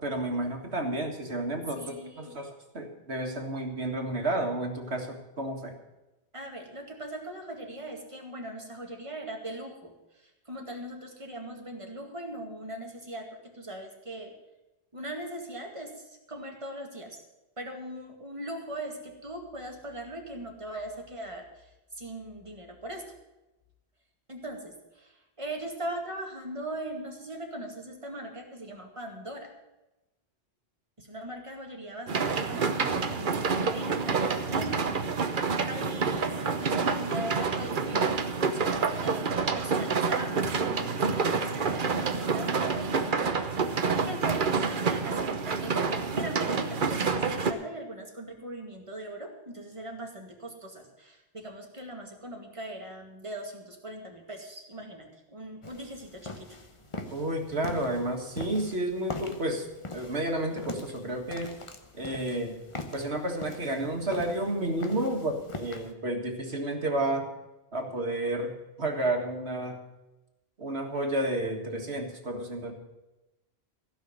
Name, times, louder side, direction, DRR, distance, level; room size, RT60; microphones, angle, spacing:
voice 1, 0.0-5.8 57.1-59.7 59.9-61.5 61.9-62.6 62.9-67.3 67.7-69.8 70.6-72.7, right 1 dB, 75° right, 3 dB, 2.1 m, -31 dB
voice 2, 1.8-2.4 6.3-14.3 14.9-17.2 17.6-23.1 24.3-29.5 31.0-56.6, right 1 dB, 30° right, 1 dB, 2.3 m, -40 dB
sound 1, 32.1-47.5, right 5 dB, 50° right, 1.1 m, -28 dB
sound 2, 55.6-65.9, left 2 dB, 30° left, 1.1 m, -42 dB
15.5 x 6.0 x 9.4 m, 1.0 s
omnidirectional pair, 1.1 m